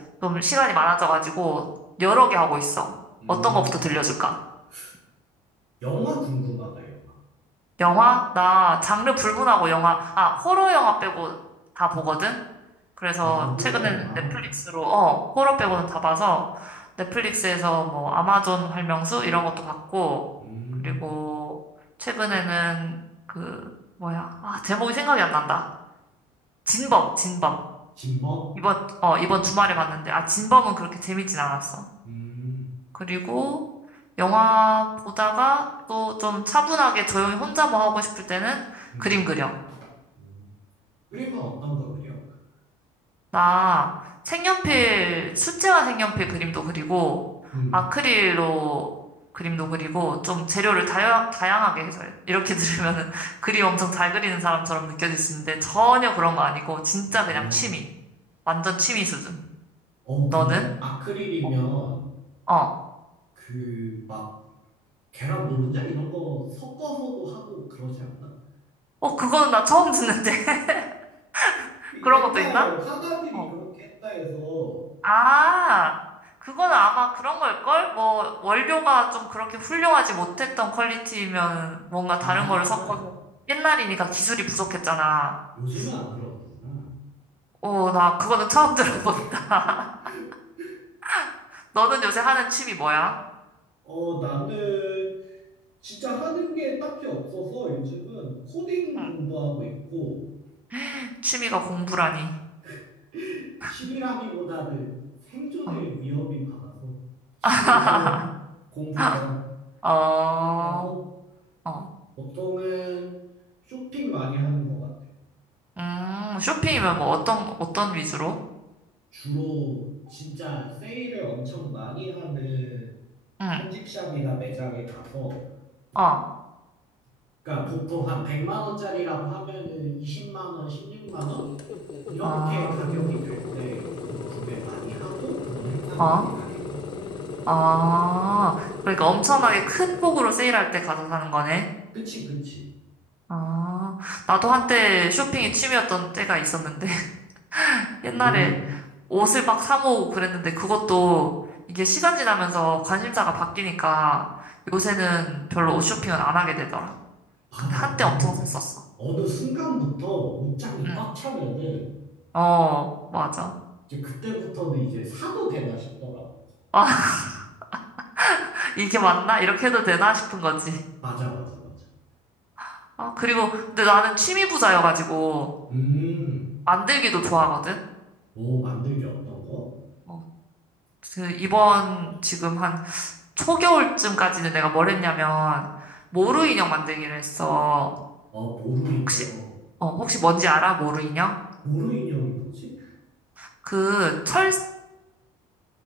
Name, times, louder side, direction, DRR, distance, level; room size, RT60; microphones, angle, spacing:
voice 1, 0.2-1.6 2.0-2.9 3.3-4.4 7.8-11.4 11.8-12.4 13.0-14.0 14.3-20.2 20.8-21.6 22.0-23.0 23.3-23.6 24.0-25.7 26.7-27.6 28.6-28.7 29.0-31.9 33.0-33.6 34.2-35.6 35.9-39.5 43.3-43.9 44.2-47.2 47.7-48.9 49.3-57.8 58.5-59.4 60.3-60.7 62.5-62.7 69.0-70.9 71.3-72.7 73.3-73.4 75.0-76.0 76.4-83.1 83.5-85.3 85.7-85.9 87.6-89.9 91.0-93.1 100.7-102.3 103.6-103.7 105.7-105.8 107.4-108.3 109.0-109.2 109.8-110.9 111.6-111.9 115.8-118.4 123.4-123.6 125.9-126.2 132.2-133.1 136.0-136.3 137.5-141.7 143.3-147.1 147.5-148.5 149.1-151.3 151.7-156.9 157.6-158.3 159.3-159.4 160.9-161.0 162.3-163.5 166.7-167.5 168.2-170.8 172.6-175.5 176.7-177.8 180.1-180.3 181.1-187.9 189.1-189.2 189.8-191.4 193.4-194.6, right 1 dB, 10° right, 5 dB, 1.2 m, -22 dB
voice 2, 3.2-3.8 4.7-4.9 5.8-7.1 13.2-14.4 20.4-21.0 28.0-28.5 32.0-32.6 38.9-39.1 39.7-39.9 40.2-40.4 41.1-42.2 47.5-47.8 57.1-57.6 60.0-62.0 63.4-64.2 65.1-68.3 71.5-71.6 71.9-74.8 82.2-83.0 85.6-86.9 89.1-89.4 90.0-90.3 90.6-90.8 93.8-95.3 95.8-100.2 102.6-102.8 103.1-104.9 105.2-106.9 107.4-108.1 108.7-109.3 110.3-111.0 112.2-113.2 113.7-114.9 119.1-122.9 123.5-125.4 127.4-131.5 132.0-136.9 141.9-142.7 148.1-148.6 157.5-158.4 159.0-161.9 163.9-166.3 171.0-171.7 175.7-176.4 178.3-179.7 182.3-182.4 188.3-189.6 191.6-192.9, right 1 dB, 60° right, -4 dB, 3.4 m, -30 dB
sound 1, 131.1-140.2, left 5 dB, 35° left, 0.9 m, -35 dB
10.0 x 5.7 x 4.1 m, 0.94 s
cardioid pair, 150°, 13 cm